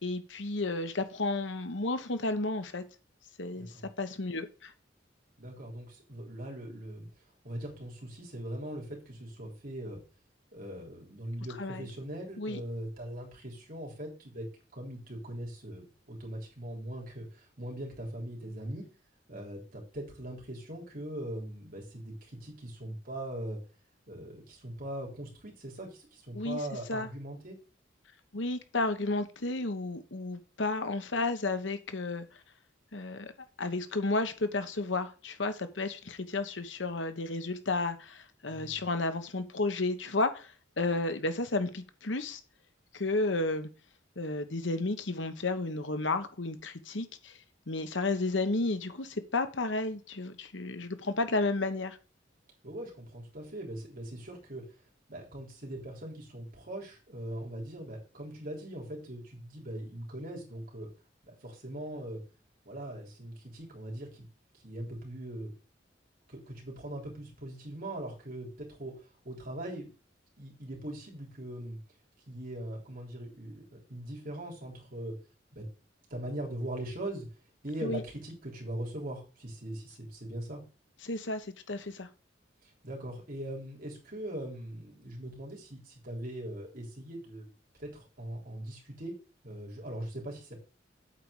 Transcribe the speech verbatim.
et puis, heu, je la prends moins frontalement, en fait. C'est ça D'accord. passe mieux. D'accord, donc c v là, le le on va dire ton souci, c'est vraiment le fait que ce soit fait, heu heu, dans le Au milieu travail. professionnel. Oui. Heu, tu as l'impression, en fait, beh, que comme ils te connaissent, heu, automatiquement moins que moins bien que ta famille et tes amis, heu, tu as peut-être l'impression que, hem, bah, c'est des critiques qui sont pas, heu heu, qui sont pas construites, c'est ça? Qui s qui sont Oui, c'est pas ça. argumentées? Oui, pas argumenté ou ou pas en phase avec, heu heu, avec ce que moi je peux percevoir. Tu vois? Ça peut être une critique su sur, heu, des résultats, heu, sur Mmh. un avancement de projet, tu vois? Heu, et bah, ça, ça me pique plus que, heu heu, des amis qui vont me faire une remarque ou une critique, mais ça reste des amis et du coup, c'est pas pareil, tu v tu je le prends pas de la même manière. Ouais, ouais, je comprends tout à fait. Bah, c'est bah, c'est sûr que, bah, quand c'est des personnes qui sont proches, heu, on va dire, bah, comme tu l'as dit, en fait, heu, tu te dis: «Bah, ils me connaissent donc heu, bah, forcément, heu, voilà, c'est une critique, on va dire, qui qui est un peu plus, heu, que que tu peux prendre un peu plus positivement». Alors que peut-être au au travail, il il est possible que, mmh, qu'il y ait, heu, comment dire? U une différence entre, heu, bah, ta manière de voir les choses et heu, la Oui, critique que tu vas recevoir, si c'est si c'est c'est bien ça? c'est ça, c'est tout à fait ça. D'accord et hem, est-ce que, hem, je me demandais si si tu avais, heu, essayé de peut-être en en discuter? Heu, je alors je sais pas si c'est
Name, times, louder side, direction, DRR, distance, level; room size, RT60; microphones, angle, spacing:
voice 1, 0.0-2.8 3.4-4.7 11.6-11.9 12.4-12.6 26.3-26.6 26.9-27.1 28.3-32.3 32.9-33.3 33.6-42.4 42.9-43.7 44.2-47.4 47.7-52.0 77.8-78.0 81.0-82.1, left 2 dB, 85° left, 9 dB, 1.2 m, -32 dB
voice 2, 3.5-3.8 5.4-7.1 7.4-10.0 10.5-14.5 14.7-18.8 19.3-23.6 24.1-27.6 38.4-38.8 52.6-54.7 55.1-60.9 61.2-62.2 62.7-64.2 64.5-65.5 66.3-69.0 69.2-69.9 70.4-71.8 72.3-75.1 75.5-75.6 76.1-77.3 77.6-80.6 82.6-87.5 87.8-89.1 89.4-90.5, right 1 dB, 50° right, -1 dB, 3.6 m, -41 dB
8.3 x 4.7 x 7.3 m, 0.35 s
head